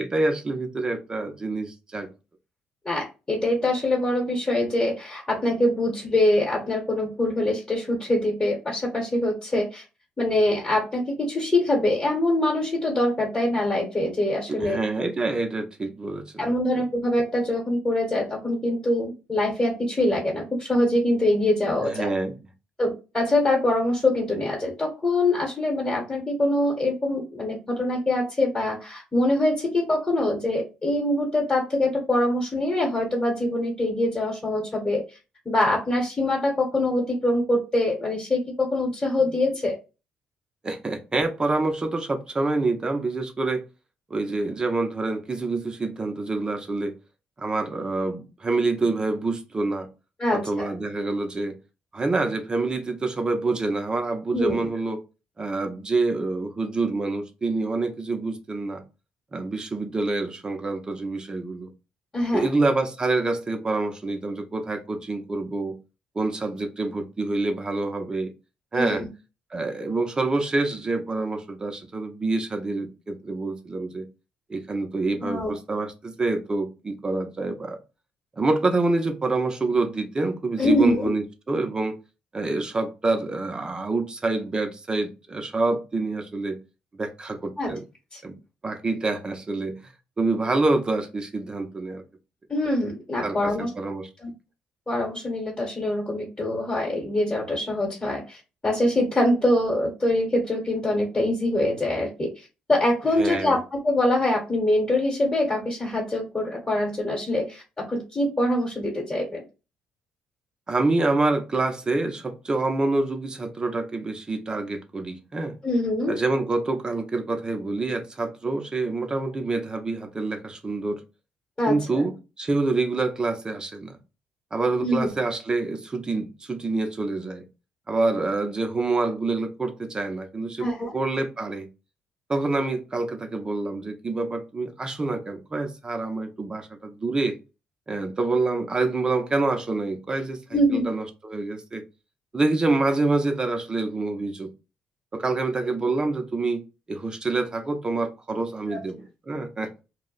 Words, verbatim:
এটাই আসলে ভিতরে একটা জিনিস জাগতো। না, এটাই তো আসলে বড় বিষয় যে আপনাকে বুঝবে, আপনার কোনো ভুল হলে সেটা শুধরে দিবে। পাশাপাশি হচ্ছে মানে আপনাকে কিছু শিখাবে। এমন মানুষই তো দরকার, তাই না? লাইফে যে আসলে হ্যাঁ, এটা, এটা ঠিক বলেছেন এমন আপনি। ধরনের প্রভাব একটা যখন পড়ে যায় তখন কিন্তু লাইফে আর কিছুই লাগে না। খুব সহজেই কিন্তু এগিয়ে যাওয়াও যায়। হ্যাঁ। তো তাছাড়া তার পরামর্শও কিন্তু নেওয়া যায়। তখন আসলে মানে আপনার কি কোনো এরকম মানে ঘটনা কি আছে বা মনে হয়েছে কি কখনো যে এই মুহূর্তে তার থেকে একটা পরামর্শ নিলে হয়তোবা জীবনে একটু এগিয়ে যাওয়া সহজ হবে বা আপনার সীমাটা কখনো অতিক্রম করতে মানে সে কি কখনো উৎসাহ দিয়েছে? হ্যাঁ, পরামর্শ তো সবসময় নিতাম। বিশেষ করে ওই যে যেমন ধরেন কিছু, কিছু সিদ্ধান্ত যেগুলো আসলে আমার আ ফ্যামিলিতে ওইভাবে বুঝতো না। আচ্ছা। অথবা দেখা গেল যে হয় না যে ফ্যামিলিতে তো সবাই বোঝে না। আমার আব্বু হুম, যেমন হলো আ যে অ হুজুর মানুষ তিনি অনেক কিছু বুঝতেন না। আ বিশ্ববিদ্যালয়ের সংক্রান্ত যে বিষয়গুলো। তো হ্যাঁ, এগুলো আবার স্যারের কাছ থেকে পরামর্শ নিতাম যে কোথায় কোচিং করব, কোন সাবজেক্টে ভর্তি হইলে ভালো হবে। হ্যাঁ? হুম, আ এবং সর্বশেষ যে পরামর্শটা সেটা হলো বিয়ে-শাদির ক্ষেত্রে বলছিলাম যে, এখানে তো এইভাবে ও প্রস্তাব আসতেছে তো কি করা যায় বা মোট কথা উনি যে পরামর্শগুলো দিতেন খুবই হুম, জীবন হুম, ঘনিষ্ঠ এবং আ সবটার আ আউটসাইড ব্যাড সাইড আ সব তিনি আসলে ব্যাখ্যা করতেন। আচ্ছা, আচ্ছা। আ বাকিটা আসলে খুবই ভালো হতো আরকি সিদ্ধান্ত নেওয়ার ক্ষেত্রে। হুম, হুম। না তার কাছে পরামর্শ পরামর্শ তো নিলে। পরামর্শ নিলে তো আসলে ওরকম একটু হয়, এগিয়ে যাওয়াটা সহজ হয়। তাছাড়া সিদ্ধান্ত তৈরির ক্ষেত্রেও কিন্তু অনেকটা ইজি হয়ে যায় আরকি। তো এখন যদি হ্যাঁ। আপনাকে বলা হয় আপনি মেন্টর হিসেবে কাউকে সাহায্য কর করার জন্য আসলে তখন কি পরামর্শ দিতে চাইবেন? আমি আমার ক্লাসে সবচেয়ে অমনোযোগী ছাত্রটাকে বেশি টার্গেট করি। হ্যাঁ? হুম, হুম। আ যেমন গতকালকের কথাই বলি, এক ছাত্র সে মোটামুটি মেধাবী, হাতের লেখা সুন্দর। কিন্তু আচ্ছা। সে হলো রেগুলার ক্লাসে আসে না। আবার হলো হুম, ক্লাসে আসলে ছুটি, ছুটি নিয়ে চলে যায়। আবার আ যে হোমওয়ার্ক গুলো এগুলো করতে চায় না। কিন্তু সে হ্যাঁ, হ্যাঁ। করলে পারে। তখন আমি কালকে তাকে বললাম যে, "কি ব্যাপার তুমি আসো না কেন?" কয়, "স্যার আমার একটু বাসাটা দূরে।" হ্যাঁ, তো বললাম আরেকদিন বললাম, "কেন আসো নাই?" কয় যে, হুম, হুম। "সাইকেলটা নষ্ট হয়ে গেছে।" তো দেখি যে মাঝে, মাঝে তার আসলে এরকম অভিযোগ। তো কালকে আমি তাকে বললাম যে, "তুমি এই হোস্টেলে থাকো, তোমার খরচ আমি দেব।" আচ্ছা। হ্যাঁ?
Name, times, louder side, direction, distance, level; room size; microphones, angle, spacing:
voice 1, 0.0-2.1 14.5-16.8 21.8-22.3 40.6-43.6 44.1-46.9 47.4-49.9 50.3-51.5 51.9-55.0 55.4-58.8 59.3-61.7 62.3-65.8 66.2-68.3 68.7-69.0 69.5-74.1 74.5-77.8 78.4-82.0 82.3-86.6 87.0-87.8 88.2-88.3 88.6-89.9 90.2-92.0 93.2-94.1 103.2-103.6 110.7-115.6 116.1-121.0 121.7-124.0 124.5-127.4 127.9-130.7 130.9-131.7 132.3-137.4 137.9-141.8 142.3-144.5 145.1-146.6 146.9-149.7, right 3 dB, 25° right, 0.5 m, -27 dB
voice 2, 2.8-9.8 10.2-14.8 16.4-22.1 22.8-35.2 35.4-39.8 50.2-50.7 54.3-54.7 62.1-62.4 68.7-69.1 75.2-75.5 80.6-81.1 87.6-87.7 88.1-88.2 92.5-93.7 94.2-94.3 94.9-109.4 115.6-116.1 121.6-122.0 124.8-125.1 130.6-131.0 140.5-140.8 148.7-148.8, left 1 dB, 20° left, 1.0 m, -24 dB
2.2 x 2.0 x 3.8 m
cardioid pair, 80°, 3 cm